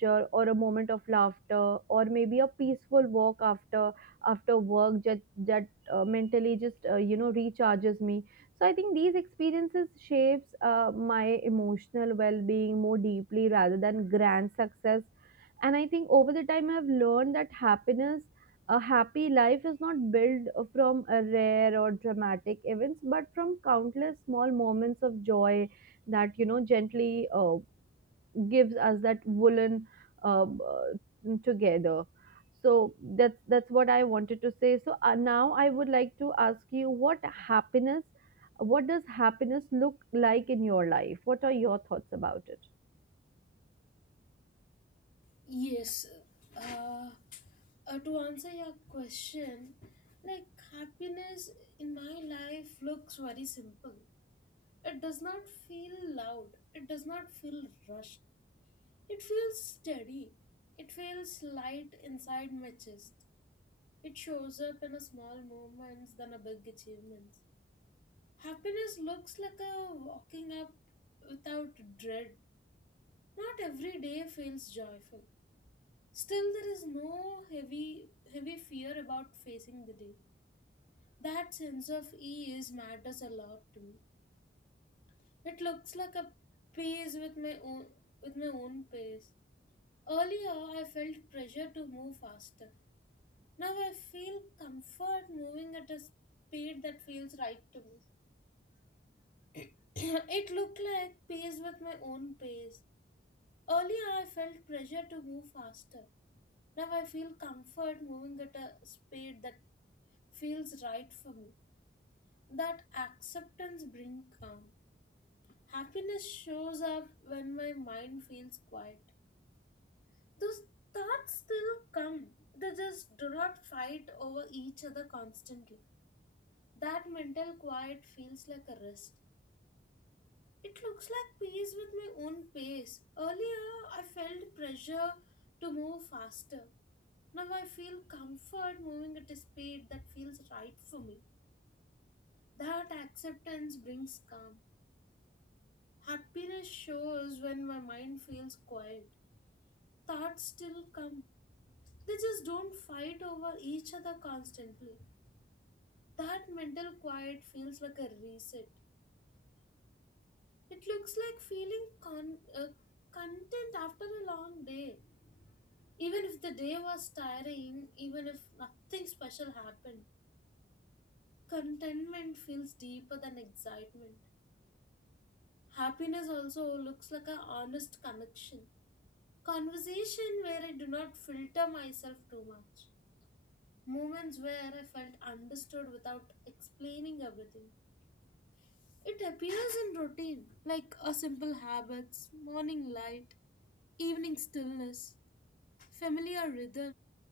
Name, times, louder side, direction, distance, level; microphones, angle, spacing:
voice 1, 0.0-3.9 4.2-8.2 8.6-15.0 15.6-18.2 18.7-25.7 26.1-27.6 28.3-29.9 30.2-31.0 31.2-32.0 32.6-38.0 38.6-42.4, right 5 dB, 50° right, 0.4 m, -28 dB
voice 2, 45.5-46.3 46.5-47.5 47.9-49.9 50.2-54.0 54.8-58.2 59.1-60.4 60.8-63.1 64.0-67.3 68.4-70.8 71.2-72.4 73.4-75.3 76.1-80.2 81.2-84.0 85.4-86.3 86.7-89.3 90.1-92.7 93.6-96.1 96.5-98.0 99.5-102.8 103.7-106.1 106.8-109.6 110.4-111.5 112.5-114.7 115.7-119.0 120.4-120.7 120.9-125.8 126.8-129.1 130.6-135.2 135.6-136.7 137.3-141.2 142.6-144.6 146.0-149.1 150.1-151.3 152.1-155.1 156.2-158.7 160.7-162.7 163.1-165.0 166.0-170.0 171.5-174.2 175.7-178.7 179.4-182.9 183.9-187.7 189.0-193.3 194.0-195.1 195.8-196.9, left 2 dB, 50° left, 2.5 m, -41 dB
head